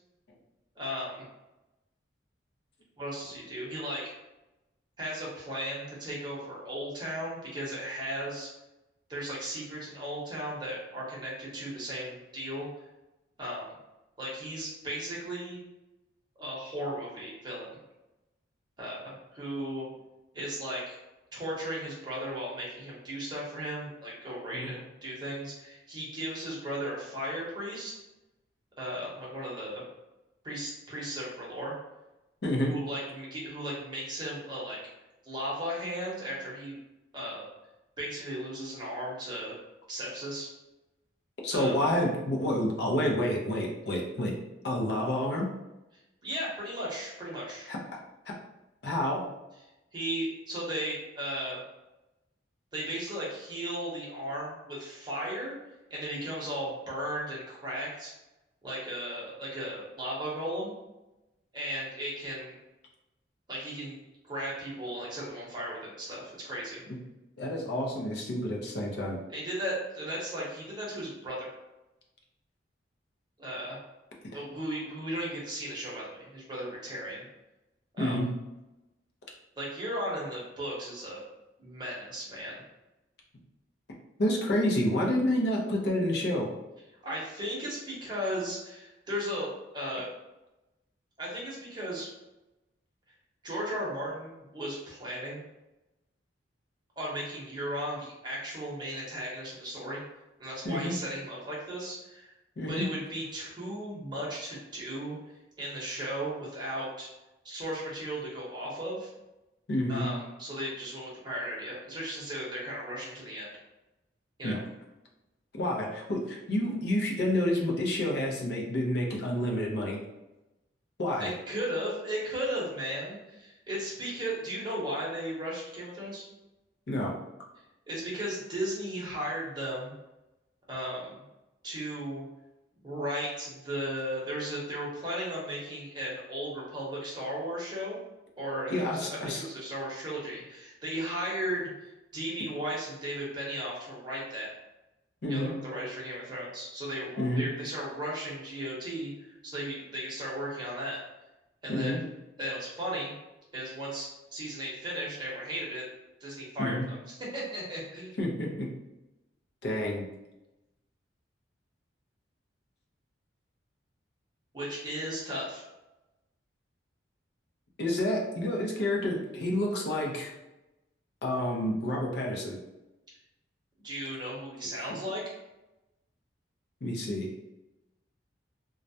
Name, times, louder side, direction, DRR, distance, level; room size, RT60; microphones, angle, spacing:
voice 1, 0.8-1.3 3.0-4.1 5.0-8.5 9.1-12.7 13.4-13.7 14.2-15.6 16.4-17.7 18.8-19.9 20.3-21.0 21.3-28.0 28.8-29.8 30.4-31.7 32.7-34.8 35.2-36.8 37.1-37.5 38.0-39.5 39.9-40.5 41.5-41.7 46.2-47.7 49.9-51.6 52.7-55.5 55.9-58.1 58.6-60.7 61.5-62.6 63.5-64.0 64.2-66.8 69.3-71.5 73.4-73.8 74.3-77.2 77.9-78.2 79.6-81.2 81.6-82.6 87.0-90.1 91.2-92.1 93.4-95.4 97.0-100.0 100.4-102.3 102.7-105.2 105.6-107.1 107.4-109.1 109.9-113.5 114.4-114.6 121.2-126.2 127.9-129.9 130.7-131.2 131.6-132.2 132.8-138.0 138.4-144.5 145.3-151.0 151.6-152.0 152.4-153.1 153.5-155.8 156.2-158.1 164.5-165.6 173.8-175.3, equal, 25° right, -6 dB, 0.8 m, -36 dB
voice 2, 32.4-32.7 41.4-44.3 44.6-45.5 47.7-47.8 48.8-49.2 67.4-69.2 78.0-78.3 84.2-86.5 100.6-100.9 102.6-102.9 109.7-110.1 114.4-114.6 115.5-120.0 121.0-121.3 126.9-127.1 138.7-139.4 145.2-145.6 147.2-147.4 151.7-152.0 156.6-156.9 158.2-158.7 159.6-160.0 167.8-170.3 171.2-172.6 176.8-177.3, left 1 dB, 60° left, -1 dB, 0.5 m, -29 dB
2.3 x 2.1 x 2.7 m, 0.98 s
head